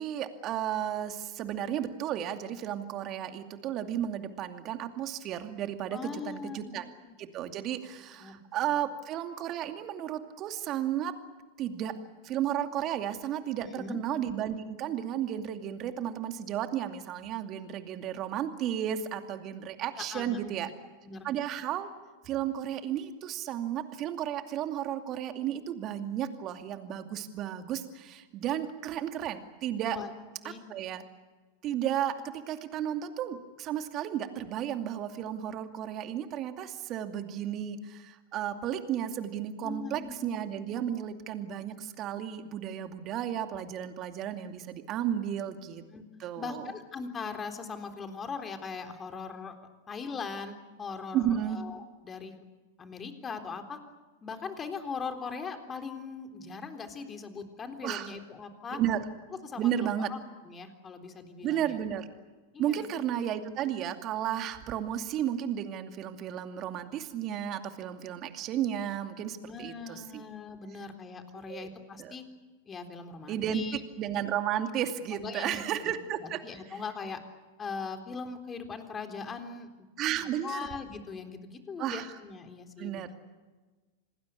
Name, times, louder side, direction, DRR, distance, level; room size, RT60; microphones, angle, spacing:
voice 1, 0.0-6.9 7.2-11.1 11.6-11.9 12.2-20.7 21.2-21.9 22.2-30.0 30.7-31.0 31.6-45.8 46.2-46.7 51.1-51.6 57.8-58.1 58.7-59.0 59.6-60.1 61.4-62.1 62.6-70.2 71.5-71.7 72.0-72.1 73.3-76.4 76.7-76.8 80.0-80.7 81.8-82.1 82.8-83.2, right 10 dB, 40° right, 7 dB, 2.5 m, -33 dB
voice 2, 5.9-7.2 8.2-8.8 13.6-14.0 20.0-20.6 21.0-21.3 29.9-30.1 30.4-30.6 39.6-40.3 45.9-46.0 46.4-49.6 49.9-52.3 52.8-53.8 54.2-58.8 59.4-60.2 60.4-61.8 62.5-62.9 69.4-72.2 72.7-73.8 75.1-75.9 76.2-77.2 77.6-79.9 80.4-83.0, left 5 dB, 25° left, 6 dB, 3.7 m, -40 dB
27.0 x 20.0 x 8.5 m, 1.3 s
hypercardioid pair, 95°, 0 cm